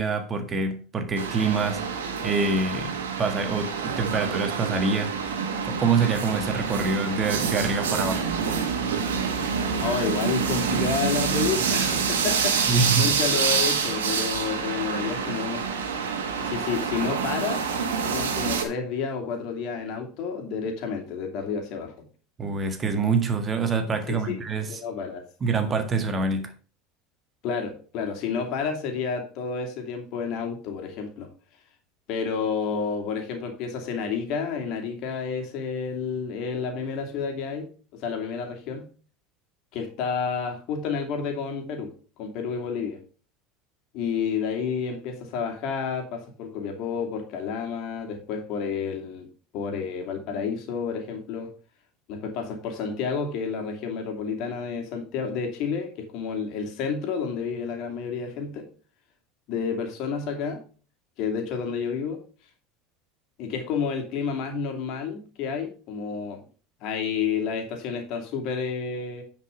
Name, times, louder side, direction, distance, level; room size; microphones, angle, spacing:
voice 1, 0.0-1.8 2.2-2.9 3.2-5.1 5.6-8.2 12.7-13.1 22.4-24.8 25.4-26.5, right 4 dB, 30° right, 1.8 m, -25 dB
sound 1, 1.1-18.6, right 6 dB, 85° right, 1.6 m, -27 dB
voice 2, 9.8-15.6 16.2-17.7 18.0-22.1 24.1-24.4 24.7-25.2 27.4-31.3 32.1-37.7 38.0-38.9 39.7-41.9 42.2-43.0 43.9-49.3 49.5-51.5 52.1-58.7 59.5-60.6 61.2-62.2 63.4-66.4 66.8-69.2, left 6 dB, 60° left, 2.6 m, -30 dB
9.7 x 5.3 x 5.0 m
hypercardioid pair, 80°, 0 cm